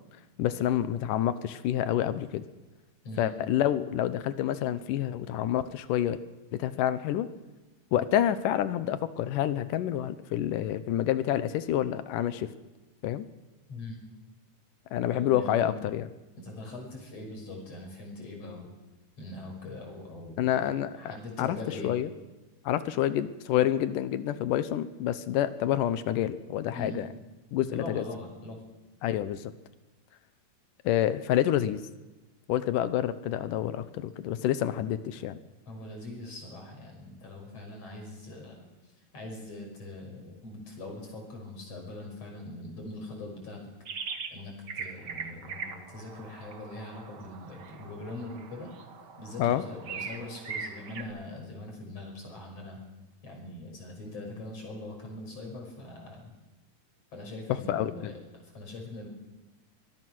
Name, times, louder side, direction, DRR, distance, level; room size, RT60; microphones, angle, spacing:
voice 1, 0.4-2.4 3.2-6.2 6.6-7.3 7.9-12.5 13.0-13.3 14.9-16.1 20.4-20.9 21.4-22.1 22.7-27.1 27.5-28.0 29.0-29.5 30.9-31.8 32.5-35.4 49.4-49.6 57.7-58.1, left 11 dB, 85° left, 13 dB, 2.5 m, -28 dB
voice 2, 15.1-15.8 16.4-18.7 19.2-21.9 26.7-27.0 27.6-28.6 35.7-38.6 39.1-43.6 44.3-48.7 49.2-52.8 53.2-56.3 57.1-58.2 58.4-59.1, left 2 dB, 50° left, 2 dB, 6.6 m, -42 dB
sound 1, 43.9-44.4 44.7-51.0, right 5 dB, 50° right, 1.3 m, -41 dB
24.0 x 20.5 x 6.2 m, 1.1 s
omnidirectional pair, 3.7 m